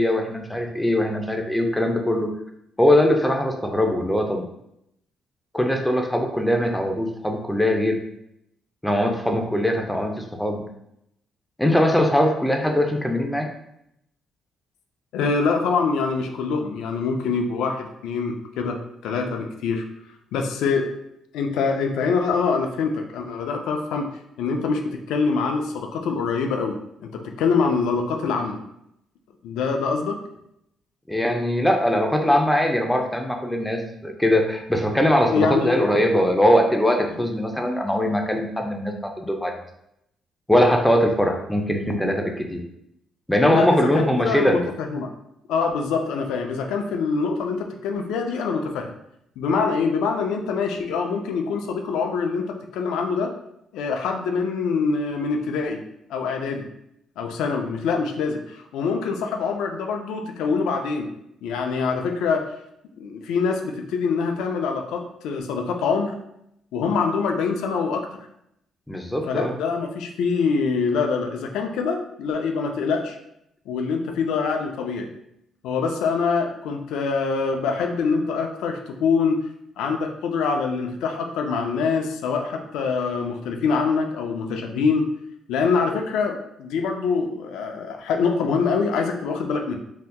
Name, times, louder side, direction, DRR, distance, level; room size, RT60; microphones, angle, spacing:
voice 1, 0.0-2.3 2.8-4.4 5.5-8.0 8.8-10.6 11.6-13.5 31.1-39.5 40.5-42.6 43.3-44.6 68.9-69.5, left 1 dB, 5° left, 3 dB, 0.5 m, -21 dB
voice 2, 15.1-18.8 19.0-19.8 20.3-20.9 21.3-24.1 24.4-26.8 27.0-28.6 29.4-30.2 35.3-35.8 43.4-44.6 44.9-45.1 45.5-48.9 49.4-52.5 52.7-53.3 53.7-55.8 56.1-56.6 57.2-61.1 61.4-62.4 63.0-66.2 66.7-68.1 69.3-73.2 73.7-75.1 75.6-79.4 79.8-85.1 85.5-89.8, left 5 dB, 90° left, 4 dB, 0.3 m, -24 dB
3.3 x 2.7 x 2.2 m, 0.78 s
cardioid pair, 90°, 0 cm